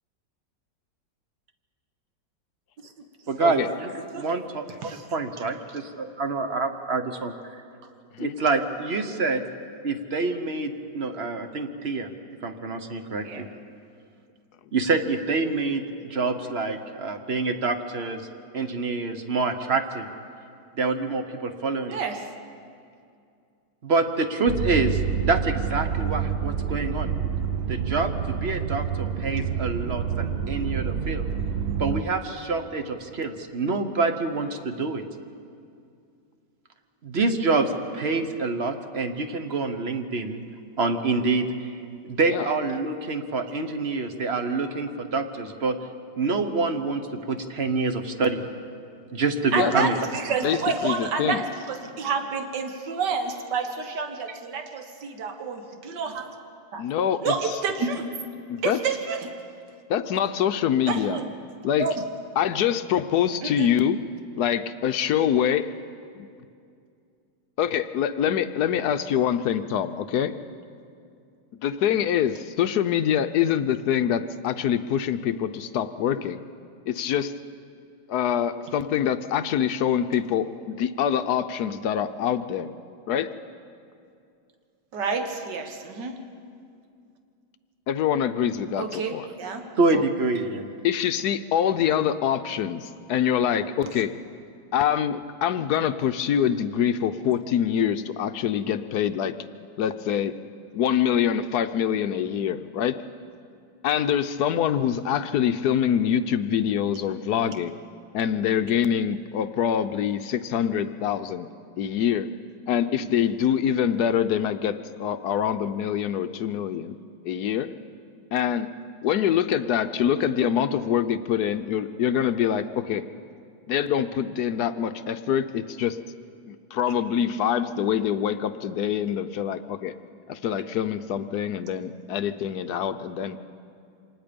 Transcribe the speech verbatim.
But guys, okay. Just one top point, right? Just I know I have I just want. It's like you said, if they made no, uh, I think Tia, if I'm pronouncing it correctly. Yeah. You said if they made jobs like uh, being a doctors, engineers more attractive, there would be more people following. Yes. It. But the truth is, that's exactly what what's going on. The job to be a doctor pays a lot than any other field. But we have shortage of skills. Nobody wants to do it. These jobs pays a lot, and you can go on LinkedIn, on Indeed. They are looking for engineers. They are looking for doctors, but no one wants to put ten years of study just to be. And that's because, wait, well, and that's because we have been influenced by social media to let us see that, oh, you do not have to. No, no, it's, it's the truth. It's the truth. That's not social media. Like, I just proposed to you, like, a show where, okay, let, let me let me ask you one thing, Tom, okay? The thing is, social media isn't the thing that's actually pushing people to stop working. It's just uh, something that's actually showing people the other options that are out there, right? Right, yes. Mm-hmm. Everyone agrees with that. Okay, so yeah. To a degree. If you see all the other options and you're like, okay, I'm I'm gonna pursue a degree for fourteen years to actually get paid, like, let's say one million or five million a year, right? And there's someone who's actually filming YouTube videos or vlogging, and they're gaining uh, probably six hundred thousand a year. And if they do even better, they might get uh, around a million or two million a year. And when you look at that, you look at the amount of work they put in, you're, you're going to be like, okay, they don't put in that much effort. It's just probably vibes, the way they wake up today and they feel like, okay, I feel like filming something and then editing it out and then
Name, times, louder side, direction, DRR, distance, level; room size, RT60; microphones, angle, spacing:
voice 1, 3.3-3.7 4.1-4.7 5.1-7.3 8.2-9.4 9.8-12.1 12.4-13.5 14.7-18.2 18.5-20.1 20.8-22.0 23.8-27.1 27.7-31.3 31.8-35.0 37.0-40.4 40.8-41.5 42.0-45.7 46.2-47.0 47.3-48.4 49.1-49.9 89.8-90.7, right 3 dB, 45° right, 7 dB, 1.0 m, -26 dB
voice 2, 21.9-22.3 49.5-56.3 56.7-56.8 57.2-58.1 58.6-59.3 60.9-61.3 61.8-61.9 63.4-63.7 84.9-86.2 88.8-89.7 107.4-107.5, right 5 dB, 70° right, 5 dB, 1.9 m, -29 dB
sound 1, 24.5-32.0, right 7 dB, 90° right, 0.5 m, -28 dB
voice 3, 49.5-49.9 50.4-50.6 50.8-51.4 56.8-57.5 58.5-58.8 59.9-61.2 61.6-61.9 62.4-64.0 64.4-65.6 67.6-70.3 71.6-76.4 76.9-77.3 78.1-82.7 83.1-83.3 87.9-89.3 89.9-90.0 90.8-94.1 94.7-99.3 99.8-100.3 100.7-103.0 103.8-107.7 108.1-111.5 111.8-112.3 112.7-114.7 115.0-116.9 117.2-117.7 118.3-118.7 119.0-123.0 123.7-126.0 126.5-129.9 130.3-133.4, left 9 dB, 70° left, 11 dB, 1.1 m, -25 dB
25.5 x 19.5 x 5.2 m, 2.4 s
omnidirectional pair, 1.9 m